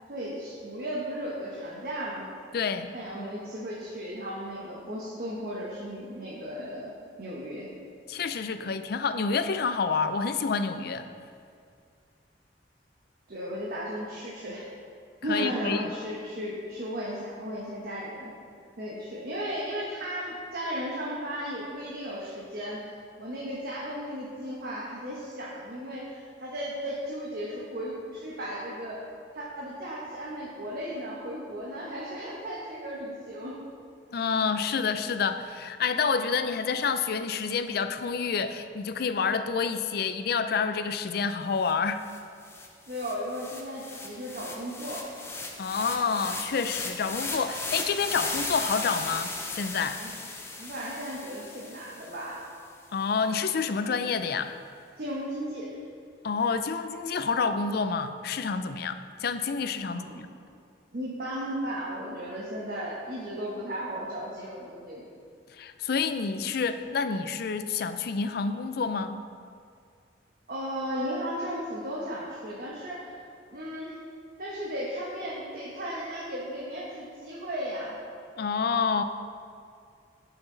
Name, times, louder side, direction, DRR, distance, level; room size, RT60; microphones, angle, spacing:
voice 1, 0.1-2.2 2.9-6.9 7.2-7.7 13.3-14.7 15.2-18.3 18.8-22.8 23.2-29.0 29.3-33.6 42.9-45.1 50.0-50.1 50.6-52.4 55.0-55.8 59.8-60.2 60.9-65.1 70.5-73.2 73.5-74.0 74.4-78.0, equal, 55° right, -5 dB, 1.2 m, -35 dB
voice 2, 2.5-2.9 3.2-3.3 8.1-11.1 15.3-15.9 34.1-42.0 45.6-50.0 52.9-54.5 56.2-60.3 65.5-69.2 78.4-79.0, left 5 dB, 60° left, 10 dB, 0.4 m, -28 dB
sound 1, 41.7-41.8 42.0-52.4, left 3 dB, 15° left, 0.8 m, -37 dB
11.0 x 6.0 x 3.9 m, 2.3 s
head